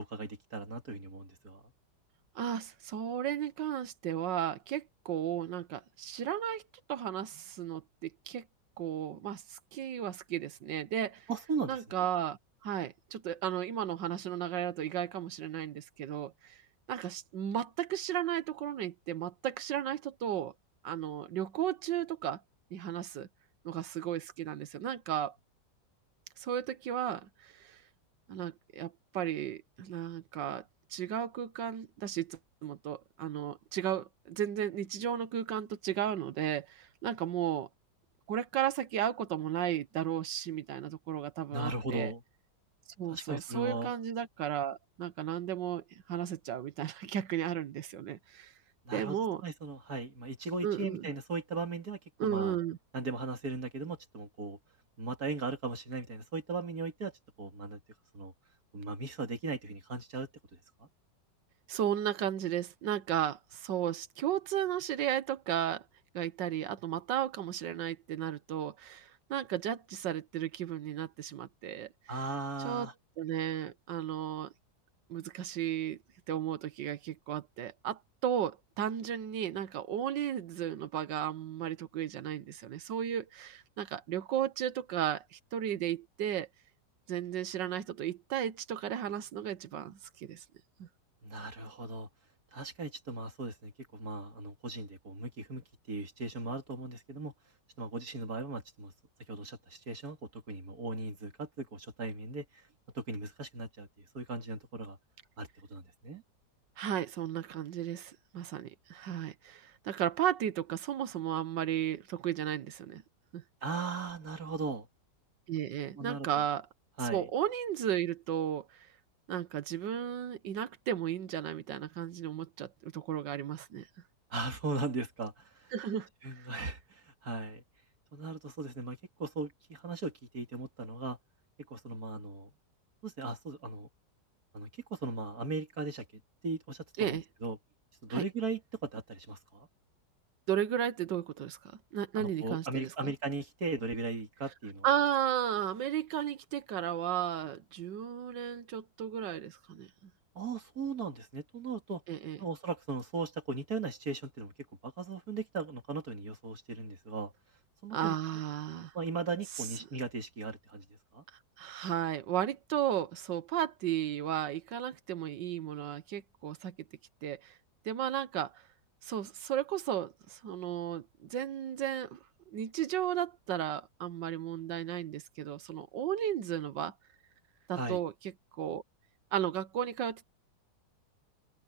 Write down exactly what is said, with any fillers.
お伺いできたらなというふうに思うんですが。あ、それに関しては、結構なんか知らない人と話すのって結構、ま、好きは好きですね。で、あ、そうなんでなんすね。かはい、ちょっとあの今の話の流れだと意外かもしれないんですけど、なんかし全く知らないところに行って、全く知らない人とあの旅行中とかに話すのがすごい好きなんですよ。なんか、そういう時は、なんやっぱりなんか違う空間だし、いつもとあの違う全然日常の空間と違うので、なんかもう、これから先会うこともないだろうしみたいなところが多分あなって、るほど。確かにそうそう、そういうそれは感じだから、なんか何でも話せちゃうみたいな逆にあるんですよね。なるほど、つまでもりその、はい、ま、一期一会みたいうんうん。なそういった場面では結構まあ、うんうん。何でも話せるんだけども、ちょっともうこう、また縁があるかもしれないみたいな、そういった場面においてはちょっとこう、ま、なんていうかその、ま、ミスはできないという風に感じちゃうってことですか？そんな感じです。なんか、そう、し共通の知り合いとかがいたり、あとまた会うかもしれないってなると、なんかジャッジされてる気分になってしまって、ちょっああ。とね、あの、難しいって思う時が結構あって、あと、単純になんか大人数の場があんまり得意じゃないんですよね。そういうなんか旅行中とか一人で行って、全然知らない人といったいいちとかで話すのが一番好きですね。うん。なるほど。確かにちょっと、まあ、そうですね、結構、まあ、あの、個人でこう向き不向きっていうシチュエーションもあると思うんですけども、ちょっと、ま、ご自身の場合は、ま、ちょっと、ま、そ先ほどおっしゃったシチュエーションはこう特にもう大人数かつこう初対面で、ま、特に難しくなっちゃうっていう、そういう感じのところがあるってことなんですね。はい、そんな感じです。まさに。はい。だからパーティーとかそもそもあんまり得意じゃないんですよね。うん。ああ、なるほど。ええええ。となんなるとか、そう、はい。大人数いると、なんか自分いなくてもいいんじゃないみたいな感じに思っちゃうところがありますね。うん。ああ、そうなんですか。自分がはい。となるとそうですね、ま、結構そうき話を聞いていて思ったのが、結構その、ま、あの、そうですね、あ、そう、あのあの、結構その、まあ、アメリカでしたっけっておっしゃってたと思うんですええ。けど、ちょっとどはい。れぐらいとかってあったりしますか？どれぐらいってどういうことですか？なあの、こう、何に関しアメリてですか？アメリカに来てどれぐらいかっていうのを。ああ、アメリカに来てからはじゅうねんちょっとぐらいですかね。うん。ああ、そうなんですね。となると、ええええ。ま、おそらくその、そうしたこう似たようなシチュエーションっていうのも結構場数を踏んできたのかなという風に予想してるんですが、そのあたりって、ああ。ま、未だにこうにしす苦手意識があるって感じですか？はい、割とそう、パーティーは行かなくてもいいものは結構避けてきて、で、ま、なんか、そう、それこそ、その、全然日常だったらあんまり問題ないんですけど、その大人数の場だはい。と結構、あの、学校に通って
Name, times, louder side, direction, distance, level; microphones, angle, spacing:
voice 1, 0.0-1.6 11.3-11.8 41.5-42.2 43.1-43.9 48.9-52.6 52.9-54.6 55.0-57.1 57.4-57.8 58.1-58.3 58.7-60.3 60.8-60.9 72.1-72.9 91.2-92.1 92.5-97.3 97.8-98.9 99.3-102.4 102.9-103.9 104.1-105.0 105.4-106.2 113.6-114.9 116.0-116.4 117.0-117.3 124.3-125.7 126.2-127.6 128.1-131.2 131.7-132.5 133.0-133.9 134.5-137.6 138.0-139.7 142.1-144.9 150.3-152.0 152.4-154.5 154.8-157.3 157.8-158.1 158.9-160.8 161.1-161.2 177.7-178.0, right 3 dB, 55° right, 2.9 m, -38 dB
voice 2, 2.3-6.6 6.9-8.4 8.8-11.2 11.7-16.6 16.9-20.5 20.8-22.4 22.7-23.3 23.6-25.3 26.4-27.8 28.3-30.6 30.9-37.7 38.3-42.1 43.0-48.5 48.9-49.4 50.6-51.1 52.2-52.8 61.7-65.8 66.1-71.9 72.6-72.9 73.2-74.5 75.1-76.0 76.3-86.5 87.1-90.4 90.8-90.9 106.8-113.0 113.3-113.4 115.5-116.7 117.1-118.9 119.3-123.9 125.7-126.1 126.4-126.5 137.0-137.2 138.1-138.2 140.5-143.1 144.8-149.9 152.1-152.4 157.9-158.9 161.6-166.7 167.2-167.5 167.8-168.6 169.0-172.2 172.5-176.9 177.7-178.1 178.6-178.8 179.3-180.2, right 10 dB, 80° right, 1.7 m, -34 dB
omnidirectional pair, 1.9 m